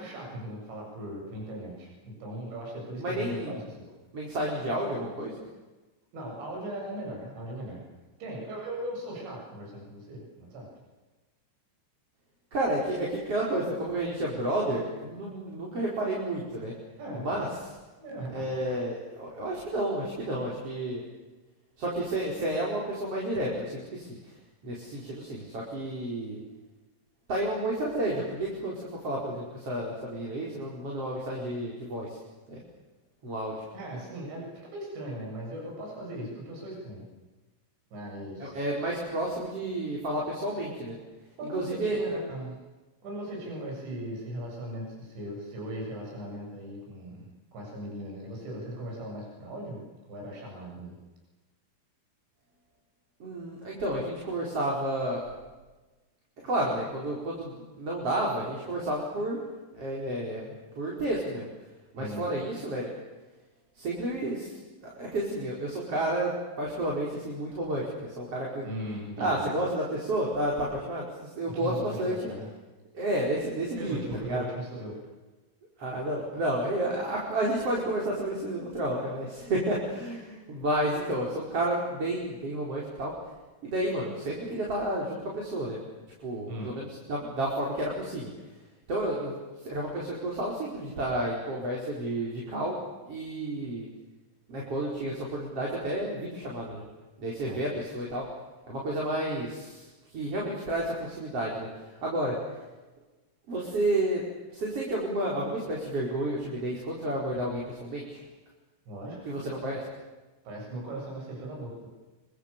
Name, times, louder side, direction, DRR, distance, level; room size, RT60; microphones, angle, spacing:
voice 1, 0.0-3.9 6.1-7.8 8.2-10.7 17.0-17.4 18.0-18.6 33.7-37.1 37.9-38.5 41.4-42.6 43.0-51.0 62.0-62.3 68.6-69.5 71.5-72.5 73.8-75.0 86.5-86.7 97.4-97.6 108.9-109.3 110.4-111.9, right 1 dB, 60° right, -1 dB, 9.9 m, -38 dB
voice 2, 3.0-3.6 4.1-5.4 12.5-16.7 17.1-17.5 18.3-21.0 21.8-24.3 24.6-26.4 27.3-32.2 32.5-32.6 33.2-33.6 38.4-41.0 41.5-42.0 53.2-55.2 56.4-59.4 59.7-61.5 61.9-62.9 63.8-64.6 64.8-68.7 69.2-72.3 72.9-74.4 75.8-83.1 83.6-85.8 86.2-88.3 88.9-89.3 89.6-92.8 93.1-93.9 94.5-96.8 97.2-98.3 98.7-99.8 100.1-102.4 103.5-108.2 109.3-109.8, right 1 dB, 30° right, -3 dB, 5.4 m, -31 dB
29.0 x 25.0 x 6.9 m, 1.2 s
omnidirectional pair, 6.0 m